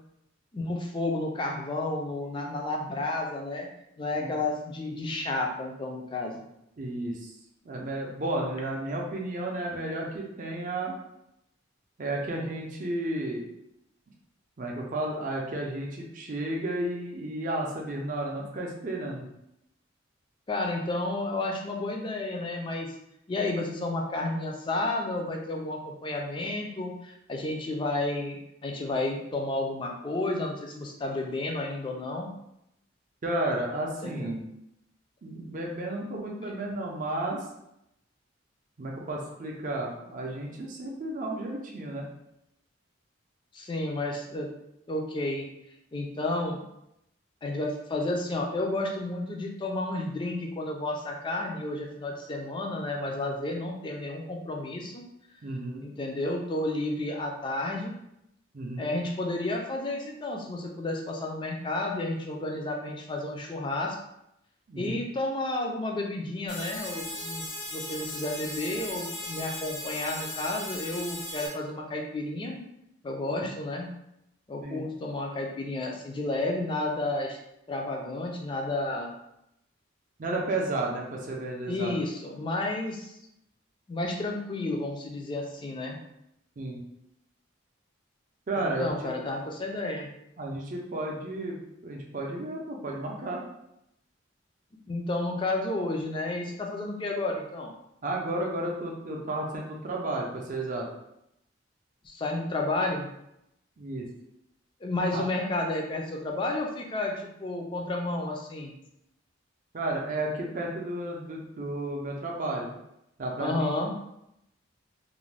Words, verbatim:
no fogo, no carvão, no- na, na, na brasa, né? Não é aquelas de, de chapa, então, no caso. Isso. É, me- bom, na minha opinião, né, a melhor que tem a- é a que a gente, como é que eu falo? A que a gente chega e, e assa mesmo na hora, não ficar esperando. Cara, então eu acho uma boa ideia, né? Mas e aí, vai ser só uma carne assada ou vai ter algum acompanhamento? A gente vai, a gente vai tomar alguma coisa? Não sei se você está bebendo ainda ou não. Cara, assim, bebendo, não tô muito bebendo não, mas, como é que eu posso explicar? A gente sempre dá um jeitinho, né? Sim, mas eh, ok. Então, a gente vai fazer assim, ó. Eu gosto muito de tomar uns drinks quando eu vou assar carne. Hoje é final de semana, né? Mas lazer, não tenho nenhum compromisso, Uhum, entendeu? Tô livre à tarde. É, a uhum. gente poderia fazer isso então, se você pudesse passar no mercado e a gente organizar para a gente fazer um churrasco Uhum. e tomar alguma bebidinha, né? Ou, se você não quiser beber ou me acompanhar no caso, eu quero fazer uma caipirinha, eu gosto, né? Eu Sim. curto tomar uma caipirinha assim de leve, nada extravagante, nada Nada pesado, né, pra ser bem exato. isso, mais mais tranquilo, vamos se dizer assim, né? Sim. Cara, Então, cara, tipo, dá com essa ideia. a gente pode, a gente pode ver, pô, pode marcar. Então, no caso hoje, né? E você tá fazendo o que agora, então? Agora, agora eu tô, eu tava saindo do trabalho, pra ser exato. Saindo do trabalho? Isso. Mas o Ah, mercado é perto do seu trabalho ou fica, tipo, contramão, assim? cara, é aqui perto do, do, do meu trabalho. Dá pra vir, Aham.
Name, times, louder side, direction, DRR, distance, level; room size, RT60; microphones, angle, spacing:
voice 1, 0.5-3.7 4.0-6.4 20.5-22.9 23.3-32.3 34.0-34.3 36.4-36.5 43.5-44.5 44.9-45.5 45.9-46.6 47.4-55.0 55.8-57.9 58.8-64.0 64.8-67.4 67.7-72.6 73.0-73.9 74.5-77.4 77.7-79.1 81.7-83.2 83.9-86.0 88.6-90.1 94.9-97.7 102.0-103.1 104.8-108.7 113.4-113.9, left 2 dB, 25° left, 1 dB, 0.3 m, -31 dB
voice 2, 6.8-7.3 7.7-10.9 12.0-13.4 14.6-19.3 33.2-34.4 35.2-37.4 38.8-42.1 55.4-55.8 58.5-58.9 64.7-65.0 74.6-74.8 80.2-81.9 86.6-86.8 88.5-88.9 90.4-93.4 98.0-100.9 103.8-104.0 105.1-105.2 109.7-112.7 113.2-113.7, right 1 dB, 40° right, -1 dB, 0.4 m, -32 dB
sound 1, 66.5-71.5, left 1 dB, 80° left, 1.1 m, -37 dB
2.5 x 2.1 x 3.1 m, 0.81 s
head